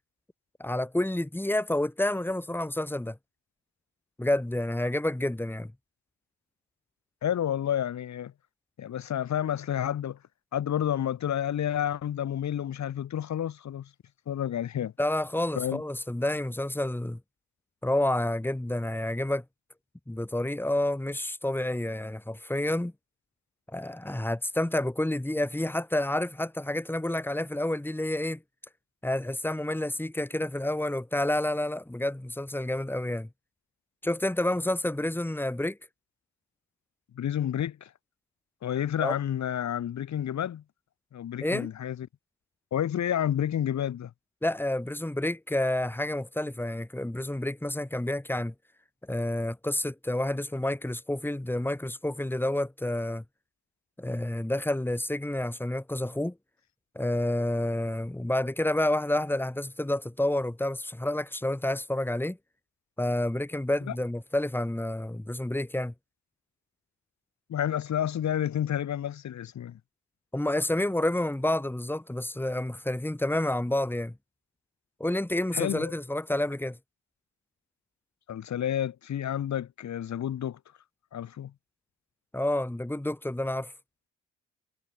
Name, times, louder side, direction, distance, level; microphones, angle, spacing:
voice 1, 0.6-3.2 4.2-5.7 15.0-17.2 17.8-19.4 20.1-22.9 23.7-28.4 29.0-33.3 34.0-35.8 39.0-39.1 41.4-41.7 44.4-48.5 49.1-53.2 54.0-56.3 57.0-62.4 63.0-65.9 70.3-74.1 75.0-76.8 82.3-83.7, left 1 dB, 5° left, 5.3 m, -29 dB
voice 2, 7.2-8.3 8.8-10.2 10.5-13.9 14.3-14.9 15.6-15.8 37.1-37.9 38.6-40.6 41.1-42.1 42.7-44.1 63.9-64.0 67.5-69.8 75.5-75.9 78.3-80.6 81.1-81.5, left 10 dB, 65° left, 8.0 m, -30 dB
cardioid pair, 90°, 30 cm